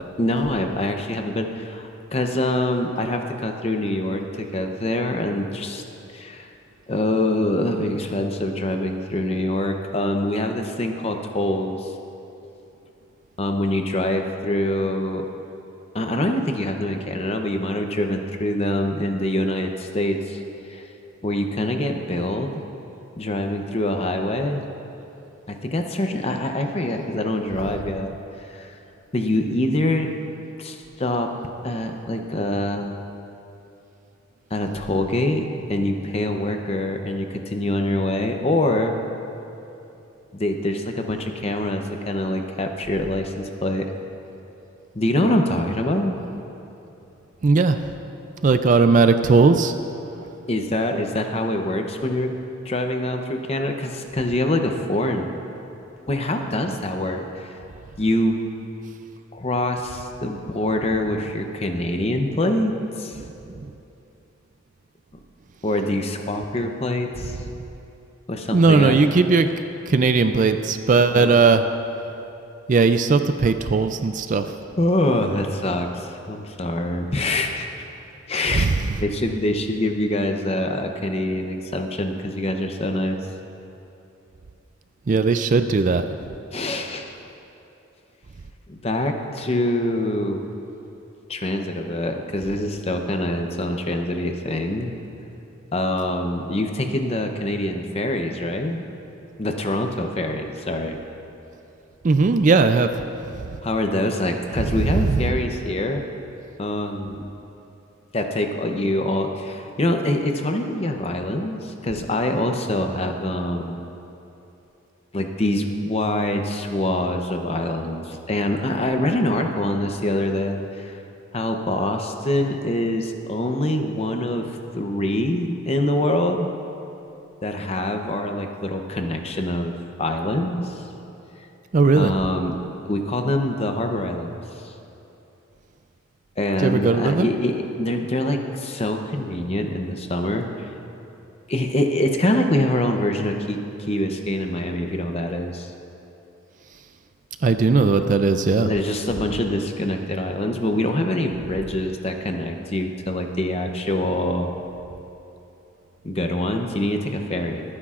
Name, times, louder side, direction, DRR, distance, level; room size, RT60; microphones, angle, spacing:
voice 1, 0.2-5.8 6.1-6.5 6.9-11.9 13.4-15.3 15.9-20.8 21.2-22.6 23.2-24.6 25.5-28.8 29.1-30.2 30.6-31.3 31.6-33.0 34.5-38.9 40.3-43.9 44.9-46.2 50.5-52.3 52.6-55.3 56.1-57.6 58.0-58.4 59.3-63.2 65.6-67.4 68.3-69.0 71.1-71.3 74.8-77.7 78.3-78.7 79.0-83.2 86.5-87.1 88.7-90.4 91.3-94.9 95.7-98.8 99.4-101.0 103.6-106.0 106.6-107.3 108.1-113.8 115.1-121.0 121.3-126.5 127.4-130.8 132.0-132.5 132.8-134.7 136.4-140.7 141.5-145.7 148.6-154.5 156.0-157.6, left 1 dB, 30° left, 5 dB, 0.7 m, -25 dB
voice 2, 47.4-47.8 48.4-49.7 68.5-69.5 69.9-71.6 72.7-74.4 78.5-78.7 85.1-86.0 102.0-102.9 105.1-105.2 131.7-132.1 136.6-137.3 147.4-148.7, right 4 dB, 35° right, 9 dB, 0.3 m, -17 dB
24.0 x 9.8 x 2.5 m, 2.9 s
head